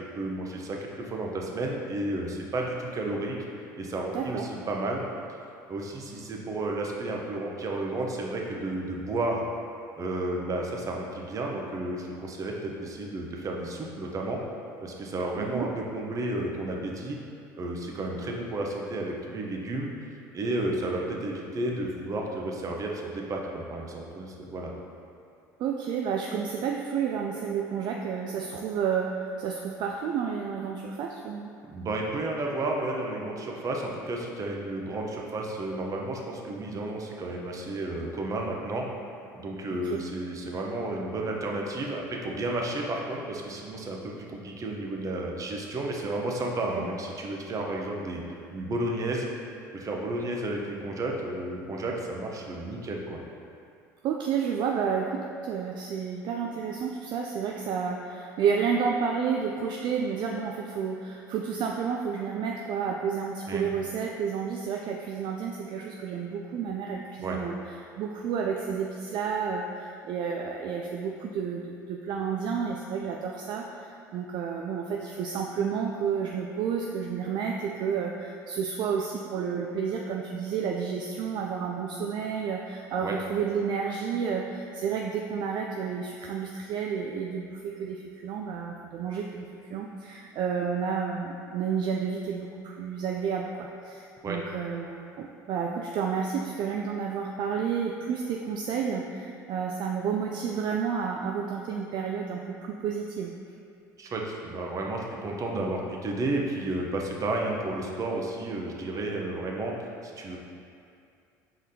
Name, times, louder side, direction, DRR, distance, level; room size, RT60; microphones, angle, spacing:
voice 1, 0.0-3.4 3.8-5.0 5.7-9.5 10.0-14.4 14.8-17.2 17.6-19.9 20.3-24.7 31.7-38.9 39.3-48.2 48.5-49.3 49.7-53.2 63.5-63.7 67.2-67.4 83.0-83.2 94.2-94.4 104.0-110.4, right 2 dB, 35° right, 0 dB, 0.7 m, -32 dB
voice 2, 4.1-4.5 15.4-15.7 25.6-31.5 39.7-40.0 46.8-46.9 54.0-67.6 68.0-103.4, right 6 dB, 55° right, 1 dB, 0.3 m, -31 dB
4.8 x 3.8 x 2.8 m, 2.4 s
hypercardioid pair, 75°, 9 cm